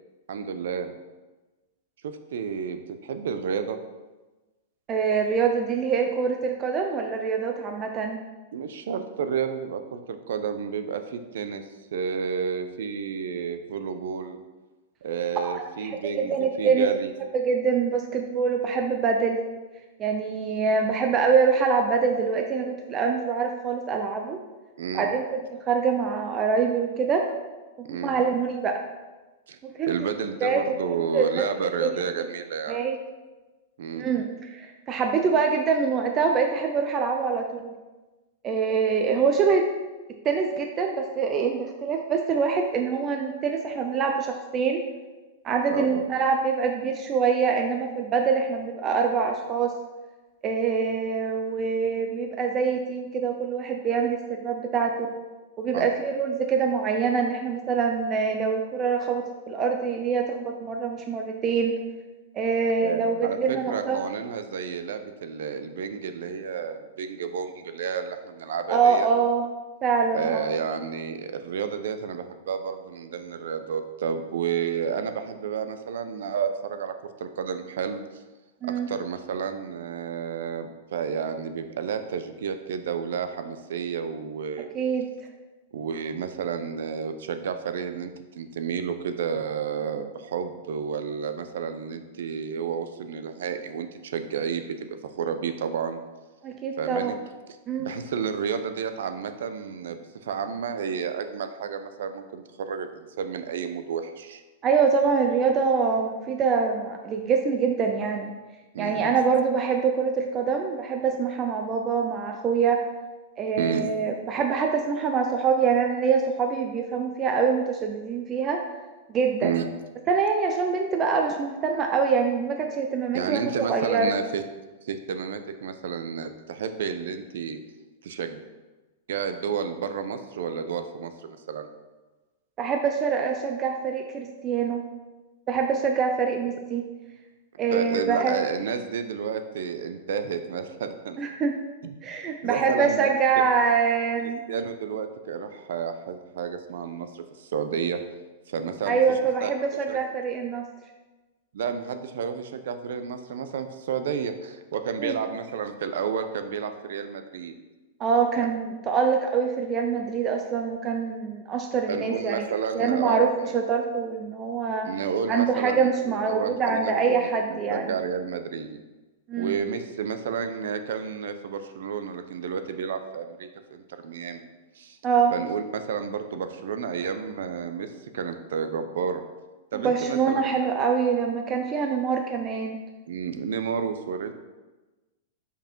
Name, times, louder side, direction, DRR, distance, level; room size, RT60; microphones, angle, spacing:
voice 1, 0.3-0.9 2.0-3.8 8.5-11.6 11.9-14.4 15.0-17.1 24.8-25.1 27.9-28.2 29.5-29.6 29.9-32.8 33.8-34.1 45.7-46.1 55.7-55.9 62.8-69.1 70.1-76.9 77.2-78.0 78.6-84.7 85.7-88.1 88.4-94.6 95.0-96.0 96.8-97.2 97.8-104.4 108.7-109.1 113.6-113.9 119.4-119.7 123.1-124.4 124.8-127.6 128.0-128.4 129.1-131.7 137.7-141.2 141.8-142.0 142.4-143.1 144.5-148.0 148.5-149.0 149.4-149.5 149.9-150.0 151.5-157.6 158.4-158.5 161.9-163.6 164.9-168.8 169.4-174.5 174.8-175.0 175.3-179.3 179.7-180.4 183.1-184.3, right 7 dB, 70° right, 9 dB, 0.6 m, -31 dB
voice 2, 4.9-8.2 15.5-16.9 17.3-19.4 20.0-24.4 24.9-25.4 25.7-27.2 27.8-28.8 29.8-29.9 30.4-31.4 31.8-32.0 32.7-33.0 34.0-37.7 38.4-39.7 40.2-44.8 45.4-49.7 50.4-55.1 55.6-61.8 62.3-64.0 68.7-69.5 69.8-70.5 78.6-78.9 84.7-85.1 96.4-97.1 97.7-97.9 104.6-108.3 108.8-112.8 113.4-118.6 119.1-119.5 120.1-124.2 132.6-134.8 135.5-136.8 137.6-138.4 141.2-141.5 142.0-144.4 148.9-150.7 155.0-155.2 158.0-162.4 162.7-164.9 165.3-167.9 169.3-169.6 175.0-175.3 179.7-182.8, right 5 dB, 20° right, 3 dB, 0.4 m, -25 dB
5.4 x 4.9 x 4.5 m, 1.2 s
supercardioid pair, 165°, 0 cm